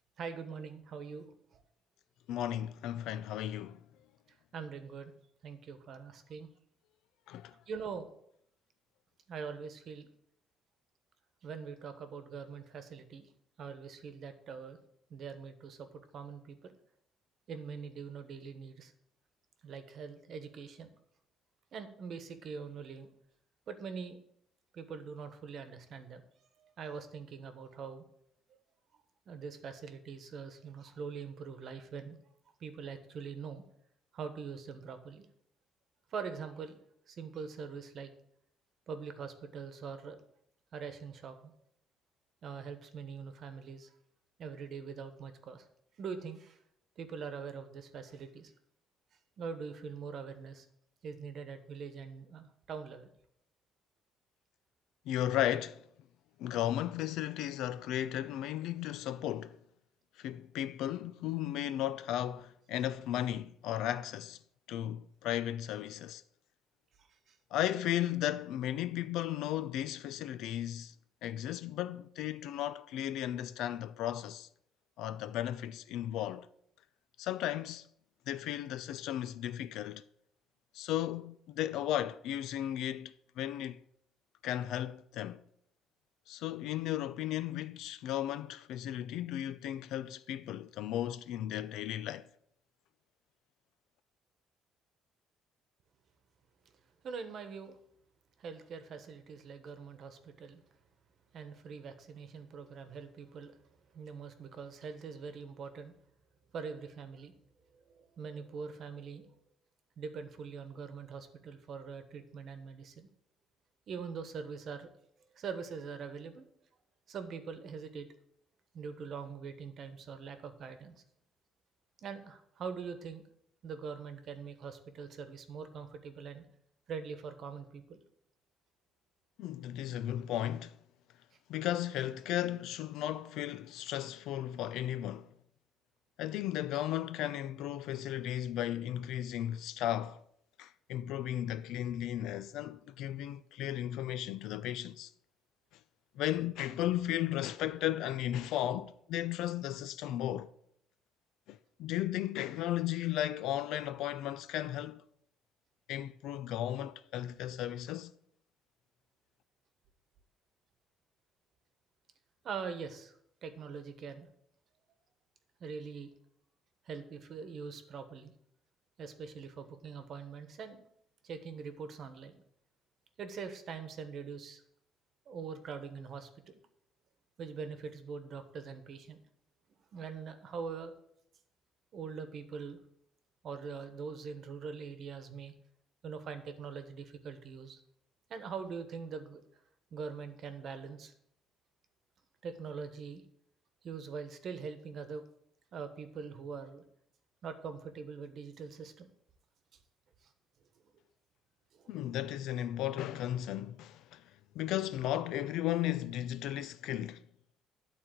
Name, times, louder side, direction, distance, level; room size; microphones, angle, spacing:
voice 1, 0.2-1.6 4.5-5.1 5.4-6.5 7.7-8.1 9.3-10.1 11.4-13.3 13.6-14.8 15.1-16.8 17.5-18.9 19.6-20.9 21.7-23.1 23.7-24.2 24.7-26.2 26.6-28.0 29.3-32.2 32.6-33.6 34.1-35.3 36.1-36.8 37.1-38.1 38.9-40.2 40.7-41.5 42.4-43.9 44.4-45.7 46.0-46.6 47.0-48.5 49.4-50.7 51.0-53.1 67.0-67.4 97.0-97.8 98.4-100.6 101.3-103.6 103.9-105.9 106.5-107.3 107.7-109.3 110.0-113.1 113.9-114.9 115.3-116.4 117.1-118.1 118.7-121.0 122.0-123.2 123.6-126.5 126.9-128.0 162.4-164.3 165.6-166.1 166.8-168.3 169.0-170.8 171.2-172.4 173.2-174.6 175.3-176.6 177.4-179.2 179.9-180.9 181.9-182.8 183.4-185.5 186.0-187.8 188.3-189.4 189.9-191.1 192.4-193.2 193.8-195.2 195.7-196.8 197.4-199.1 200.2-200.3 201.7-202.0, right 6 dB, 50° right, 1.1 m, -43 dB
voice 2, 2.3-3.8 7.3-7.5 55.1-55.8 56.4-59.6 60.2-64.4 64.7-66.2 67.5-70.9 71.2-74.5 75.0-76.5 77.2-77.9 78.3-80.0 80.7-83.8 84.4-85.4 86.3-92.2 129.4-130.8 131.5-135.3 136.2-140.2 140.6-145.1 146.2-150.5 151.5-155.0 155.9-158.1 201.9-204.2 204.5-207.2, left 12 dB, 85° left, 0.5 m, -35 dB
11.5 x 4.2 x 7.7 m
cardioid pair, 150°, 0 cm